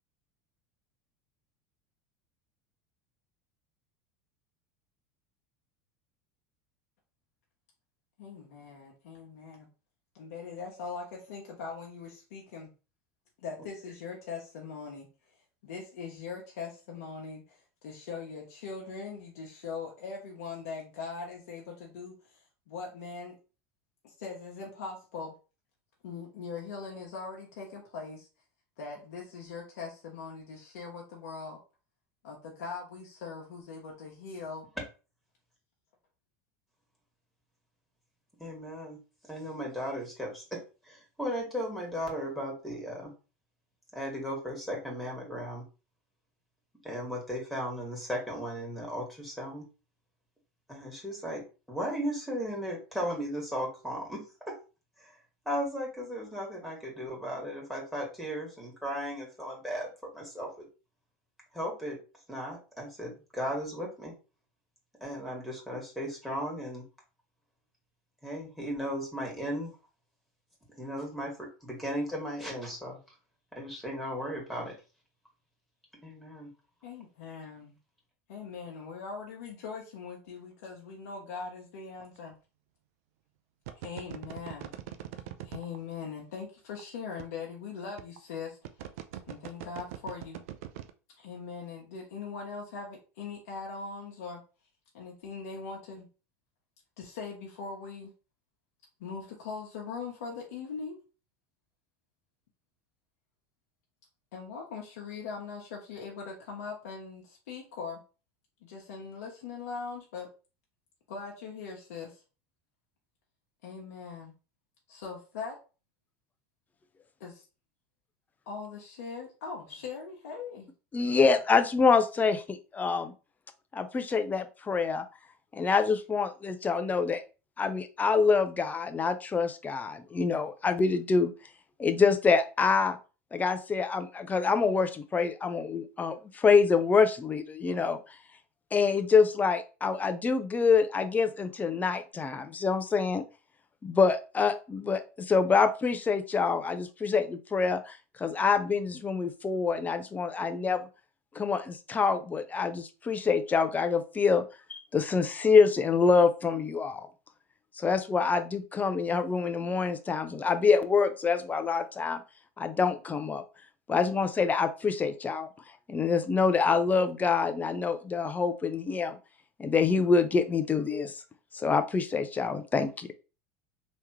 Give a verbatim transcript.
Amen. Amen. And Betty, that's all I could think about when you were speaking, that this is your testimony. This is your testimony to show your children, you to show everyone that God is able to do what man says is impossible. Your healing is already taking place, that this is your testimony to share with the world of the God we serve, who's able to heal. Amen. I know my daughters kept saying, when I told my daughter about the, uh, I had to go for a second mammogram and what they found in the second one in the ultrasound. And she was like, why are you sitting there telling me this all calm? I was like, because there was nothing I could do about it. If I thought tears and crying and feeling bad for myself would help, it's not. I said, God is with me. And I'm just going to stay strong. And hey, he knows my end. He knows my beginning to my end. So I just ain't going to worry about it. Amen. Amen. Amen. And we're already rejoicing with you because we know God is the answer. Amen. Amen. And thank you for sharing, Betty. We love you, sis. And thank God for you. Amen. And did anyone else have any add-ons or anything they want to, to say before we move to close the room for the evening? And welcome, Sharita. I'm not sure if you're able to come up and speak or just in the listening lounge, but glad you're here, sis. Amen. So if that is all the shares. Oh, Sherry, hey. Yeah, I just want to say um, I appreciate that prayer. And I just want to let y'all know that, I mean, I love God and I trust God. You know, I really do. It's just that I, like I said, I'm because I'm a worship and praise, I'm a uh, praise and worship leader, you know. And it's just like I, I do good, I guess, until nighttime. You know what I'm saying? But uh, but so, but I appreciate y'all. I just appreciate the prayer because I've been in this room before, and I just want I never come up and talk, but I just appreciate y'all. I can feel the sincerity and love from you all. So that's why I do come in your room in the mornings times. I be at work, so that's why a lot of time I don't come up. But I just want to say that I appreciate y'all, and just know that I love God, and I know the hope in Him, and that He will get me through this. So I appreciate y'all, and thank you.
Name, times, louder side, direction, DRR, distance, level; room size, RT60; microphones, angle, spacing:
voice 1, 8.2-9.7 10.1-12.7 13.4-15.1 15.6-23.4 24.0-25.3 26.0-28.3 28.8-31.6 32.2-34.7 76.8-77.8 78.3-82.4 83.8-84.7 85.4-88.6 89.3-90.4 91.2-94.4 94.9-96.1 97.0-98.1 99.0-101.0 104.3-108.0 108.6-110.3 111.1-112.2 113.6-114.3 114.9-115.6 117.2-117.4 118.5-120.7, left 5 dB, 80° left, -2 dB, 1.0 m, -41 dB
voice 2, 38.4-39.0 39.3-43.1 43.9-45.6 46.8-49.6 50.7-51.4 51.7-54.6 55.0-55.1 55.5-59.9 60.1-60.7 61.5-62.0 62.3-64.1 65.0-66.8 68.2-69.7 70.8-73.0 73.5-74.7 76.0-76.5, equal, ahead, -2 dB, 2.2 m, -36 dB
sound 1, 82.2-82.3 83.7-85.8 86.7-86.8 87.2-87.3 88.0-88.2 88.6-90.9, right 12 dB, 70° right, 0.5 m, -41 dB
voice 3, 120.9-123.1 123.7-125.0 125.5-127.2 127.6-131.3 131.8-133.0 133.3-138.0 138.7-143.2 143.8-150.9 151.4-154.4 154.7-157.1 157.8-162.2 162.6-163.4 163.9-165.5 165.9-169.2 169.6-171.2 171.5-173.1, left 5 dB, 20° left, 9 dB, 0.6 m, -26 dB
3.5 x 3.1 x 3.1 m, 0.33 s
hypercardioid pair, 95°, 8 cm